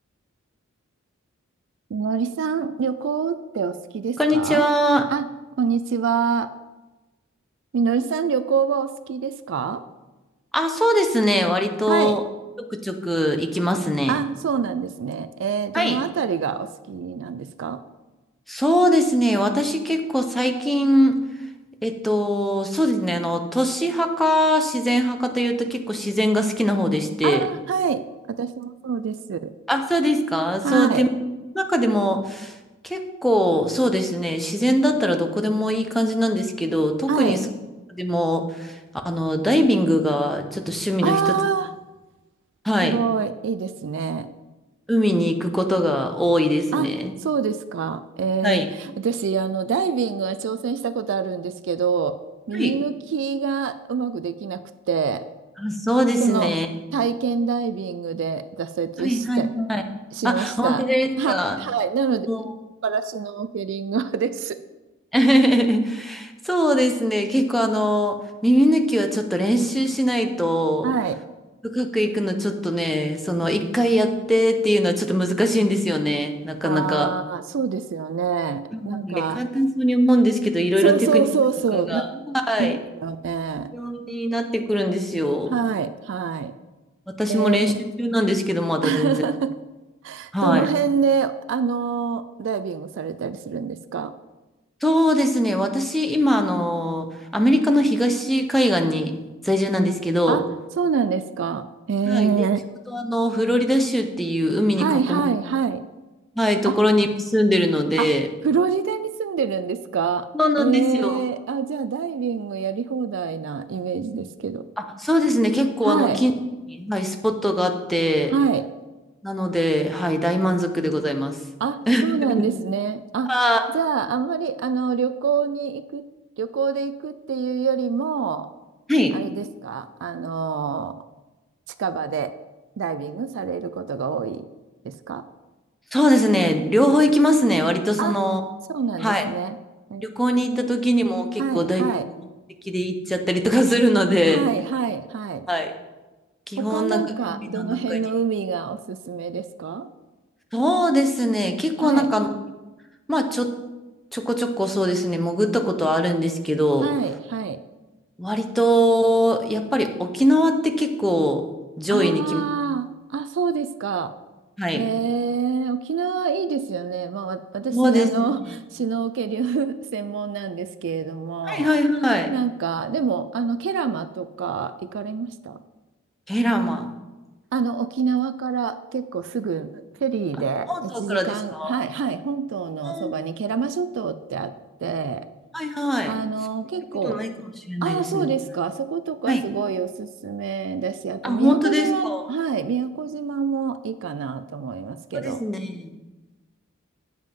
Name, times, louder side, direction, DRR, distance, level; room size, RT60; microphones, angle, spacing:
voice 1, 1.9-4.6 5.1-5.3 5.6-6.5 7.7-9.8 11.9-12.2 14.1-17.8 27.2-29.5 30.6-31.1 37.1-37.4 41.0-41.7 42.8-44.3 46.7-46.9 47.2-52.2 52.5-55.2 56.2-56.5 56.9-59.5 60.1-60.8 61.2-62.3 62.8-64.6 70.8-71.2 76.6-79.4 80.8-82.1 82.6-83.7 85.5-86.6 87.3-87.7 88.8-89.6 90.0-94.1 100.3-100.4 100.8-102.6 104.8-105.8 106.7-106.8 108.0-108.1 108.4-110.3 110.6-114.6 115.8-116.2 118.3-118.6 121.6-123.3 123.7-126.0 126.4-128.5 129.1-131.0 131.8-132.3 132.8-134.5 134.8-135.2 138.0-138.2 138.7-139.6 139.9-140.1 140.4-140.7 141.4-142.1 144.3-145.5 146.6-149.9 151.8-152.1 156.8-157.6 161.9-164.1 164.7-171.7 172.3-175.6 177.5-179.7 180.0-184.5 184.8-185.3 186.0-187.2 187.8-195.4, right 6 dB, 60° right, 13 dB, 0.4 m, -25 dB
voice 2, 4.2-5.1 10.5-12.2 12.7-14.2 15.7-16.0 18.5-21.2 21.8-27.4 29.7-31.1 31.5-32.5 32.8-37.4 37.9-38.8 39.0-41.2 42.6-43.0 44.9-47.1 48.4-48.7 52.5-52.7 55.6-56.7 59.0-59.8 60.2-61.6 62.1-62.4 65.1-70.9 71.6-77.1 78.7-81.2 81.7-82.8 83.7-85.5 87.1-87.7 88.0-89.1 90.3-90.7 94.8-99.2 99.4-100.4 102.1-102.5 102.9-105.2 106.4-108.3 110.3-111.2 115.0-116.3 116.7-118.3 119.2-121.4 121.9-122.6 123.3-123.6 128.9-129.1 135.9-138.4 139.0-139.2 140.0-141.8 142.7-144.5 145.5-145.7 146.5-147.0 147.3-148.0 150.5-152.3 153.1-153.6 154.1-156.9 158.2-161.4 161.8-162.4 164.6-164.8 167.7-168.3 171.5-172.3 176.3-176.9 180.7-181.7 182.8-183.1 185.5-186.1 187.0-187.3 187.7-188.3 189.3-189.4 191.2-192.3 195.1-196.1, equal, ahead, 4 dB, 0.6 m, -21 dB
9.1 x 5.4 x 5.2 m, 1.1 s
head